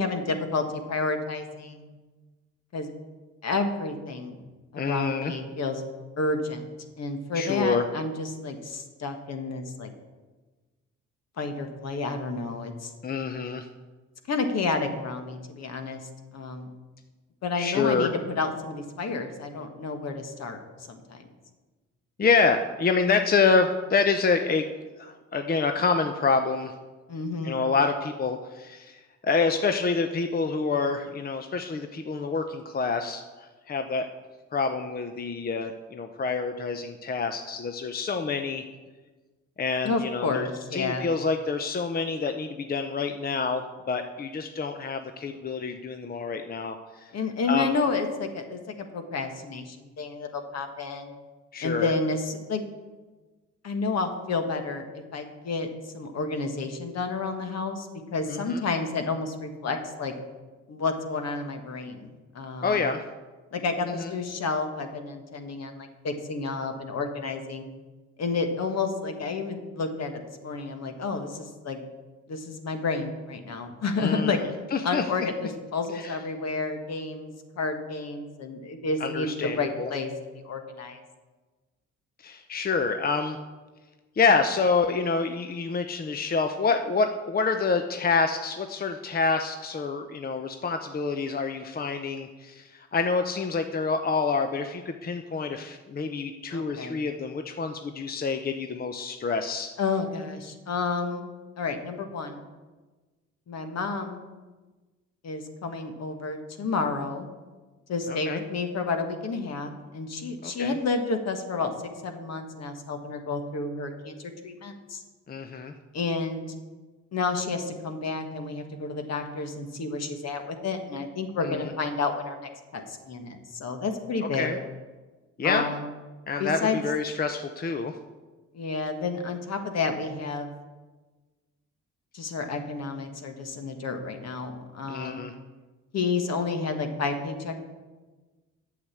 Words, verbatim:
Having difficulty prioritizing because everything around Mhm. me feels urgent, and for that, Sure. I'm just, like, stuck in this, like, fight or flight, I don't know, it's Mhm. it's kinda chaotic around me, to be honest, um, but I know I need to Sure. put out some of these fires, I don't know where to start sometimes. Yeah, yeah, I mean, that's a that is a a again, a common problem. You Mhm. know, a lot of people, uh, especially the people who are, you know, especially the people in the working class have that problem with the, uh, you know, prioritizing tasks. That there's so many, and Of you know, it course, seems yeah. feels like there's so many that need to be done right now, but you just don't have the capability of doing them all right now. And and I Um, know it's like a it's like a procrastination thing that'll pop in, and sure. then it's like, I know I'll feel better if I get some organization done around the house because hmm sometimes that almost reflects, like, what's going on in my brain, Oh um, yeah. like, I got this hmm new shelf I've been intending on, like, fixing up and organizing, and it almost like, I even looked at it this morning, I'm like, "Oh, this is, like this is my brain right now." Like, mm unorgan there's puzzles everywhere, games, card games, and they just need the right Understandable. place to be organized. Sure. Um, Yeah, so you know, you, you mentioned the shelf. What what what are the tasks? What sort of tasks or you know responsibilities are you finding? I know it seems like they all are, but if you could pinpoint if maybe two or Okay. three of them, which ones would you say give you the most stress? Oh gosh. Um, all right, number one, my mom is coming over tomorrow to stay Okay, with me for about a week and a half. And she she okay. had lived with us for about six, seven months, and I was helping her go through her cancer treatments. Mm-hmm. And now she has to come back and we have to go to the doctors and see where she's at with it. And I think we're gonna Mm-hmm. find out when our next P E T scan is. So that's pretty big. Okay. Yeah, Um and that would be very besides stressful too. yeah, then on top of that we have just our economics are just in the dirt right now. Um, Mm-hmm. he's only had like five paycheck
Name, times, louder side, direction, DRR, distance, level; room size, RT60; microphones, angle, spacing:
voice 1, 0.0-2.0 2.7-2.9 3.4-4.4 4.7-5.8 6.2-6.6 7.0-9.9 11.4-12.9 14.3-16.0 16.3-16.7 17.4-20.6 20.9-21.3 27.1-27.6 39.8-41.1 47.1-51.1 51.6-52.6 53.6-60.1 60.7-62.8 63.5-67.7 68.2-71.8 72.3-74.4 74.8-81.0 96.5-97.0 99.8-101.3 101.6-102.4 103.5-104.2 105.2-107.3 107.9-115.0 115.9-116.4 117.1-124.5 125.4-125.8 126.4-126.8 128.5-130.5 132.1-135.3 135.9-137.5, left 4 dB, 60° left, 6 dB, 1.6 m, -30 dB
voice 2, 4.8-5.3 7.3-7.8 13.0-13.6 17.6-18.1 22.2-24.6 25.0-26.7 27.4-29.0 29.2-34.1 34.5-38.6 39.6-40.5 40.7-43.6 43.9-46.8 47.5-47.7 51.5-51.9 58.3-58.6 62.6-63.0 64.0-64.1 74.0-74.4 74.7-75.0 75.9-76.1 79.0-79.9 82.2-83.4 84.2-99.7 108.3-108.4 110.4-110.7 115.3-115.7 121.4-121.6 124.4-124.5 125.4-125.6 126.3-127.9 134.9-135.3, left 4 dB, 30° left, 7 dB, 0.7 m, -27 dB
8.8 x 6.6 x 8.3 m, 1.3 s
cardioid pair, 90°, 30 cm